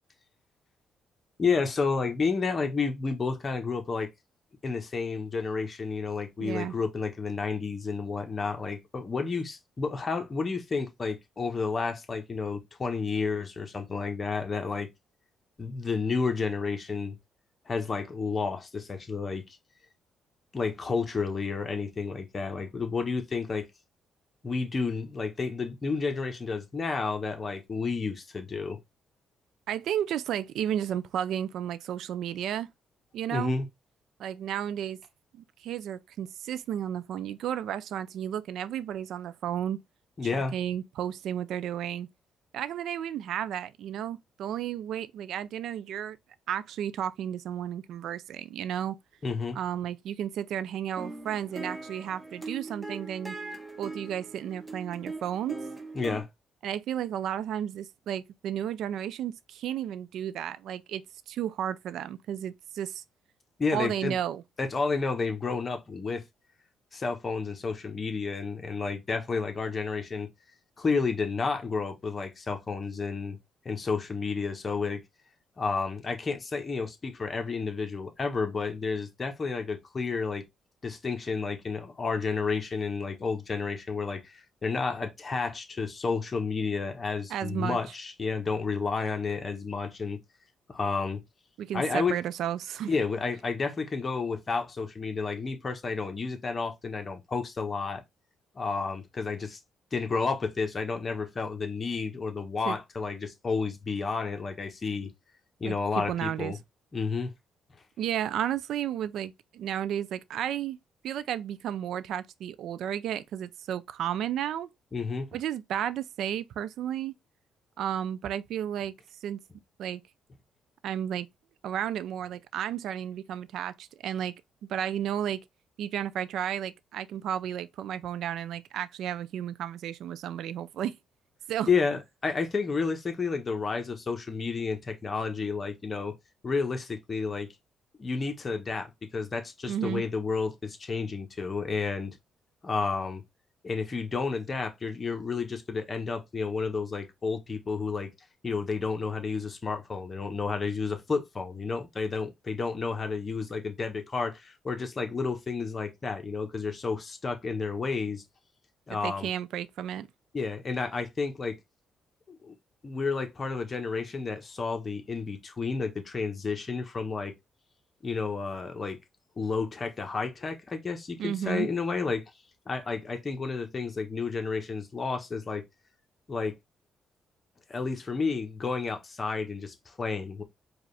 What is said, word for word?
Yeah, so, like, being that, like, we we both kinda grew up, like, in the same generation, you know, like, we, like, Yeah. grew up in, like, in the nineties and whatnot, like, uh, what do you s what how what do you think, like, over the last, like, you know, twenty years or something like that, that, like, the newer generation has, like, lost essentially, like like, culturally or anything like that? Like, what what do you think, like, we do n like, they the new generation does now that, like, we used to do? I think just like even just unplugging from like social media, you know? Mhm. Like nowadays, kids are consistently on the phone. You go to restaurants and you look and everybody's on their phone, Yeah. checking, posting what they're doing. Back in the day, we didn't have that, you know? The only way, like at dinner, you're actually talking to someone and conversing, you know? Mhm. Um, like you can sit there and hang out with friends and actually have to do something, then both of you guys sitting there playing on your phones. Yeah. And I feel like a lot of times this like the newer generations can't even do that. Like it's too hard for them because it's just Yeah, all they've they been know. that's all they know, they've grown up with cell phones and social media and and, like, definitely, like, our generation clearly did not grow up with, like, cell phones and and social media, so, like, um, I can't say, you know, speak for every individual ever, but there's definitely, like, a clear, like, distinction, like, in our generation and, like, old generation where, like, they're not attached to social media as As much. much, yeah, don't rely on it as much, and, um, We can I I would separate ourselves. yeah, w I I definitely can go without social media, like, me personally, I don't use it that often, I don't post a lot, um, because I just didn't grow up with this, so I don't never felt the need or the to want to, like, just always be on it like I see, you know, like a lot people of nowadays. people. Mhm. Yeah, honestly, with like nowadays, like I feel like I've become more attached the older I get because it's so common now, Mhm. which is bad to say personally. Um, but I feel like since like I'm like around it more, like I'm starting to become attached and like, but I know like deep down if I try, like I can probably like put my phone down and like actually have a human conversation with somebody, hopefully. So, Yeah, I, I think realistically, like the rise of social media and technology, like, you know, realistically, like you need to adapt because that's just the way hmm the world is changing to. And um and if you don't adapt, you're you're really just gonna end up, you know, one of those like old people who like, you know, they don't know how to use a smartphone, they don't know how to use a flip phone, you know, they don't they don't know how to use like a debit card or just like little things like that, you know, because they're so stuck in their ways. that they Um can't break from it. yeah, and I, I think like we're like part of a generation that saw the in between, like the transition from like, you know, uh, like low tech to high tech, I guess you could say hmm in a way. Like, I, I, I think one of the things like new generations lost is like, like at least for me, going outside and just playing.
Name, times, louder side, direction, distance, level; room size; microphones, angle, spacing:
voice 1, 1.4-4.1 4.6-14.9 15.6-17.2 17.7-19.4 20.5-23.7 24.4-28.8 33.3-33.7 40.2-40.5 49.2-49.6 55.9-56.3 63.6-64.2 64.6-66.2 66.9-70.3 70.8-73.4 73.6-75.0 75.6-80.4 80.8-90.2 90.7-91.2 91.7-92.2 92.9-98.0 98.5-99.6 99.9-105.1 105.6-106.6 106.9-107.3 114.9-115.3 131.7-136.1 136.4-137.5 138.0-142.2 142.6-143.2 143.6-148.1 148.4-158.2 158.9-159.3 160.3-161.5 162.4-162.5 162.8-167.3 168.0-169.0 169.4-172.2 172.7-175.6 176.3-176.5 177.7-180.4, left 4 dB, 35° left, 1.1 m, -31 dB
voice 2, 6.4-6.7 29.7-32.7 33.1-33.5 34.2-35.0 35.3-39.8 40.2-42.1 42.5-46.2 46.5-49.0 49.5-53.4 53.8-55.6 56.6-63.0 63.7-64.4 87.3-87.8 91.6-92.9 102.7-102.8 105.6-106.5 108.0-110.8 111.0-114.7 115.3-117.1 117.8-119.0 119.2-119.4 119.8-120.0 120.8-121.3 121.6-124.3 124.7-125.4 125.8-131.0 131.5-131.7 139.6-140.0 159.0-160.1 171.2-171.7, right 10 dB, 75° right, 0.4 m, -33 dB
sound 1, 50.9-56.2, right 3 dB, 20° right, 0.8 m, -40 dB
4.8 x 2.5 x 3.3 m
cardioid pair, 90°, 0 cm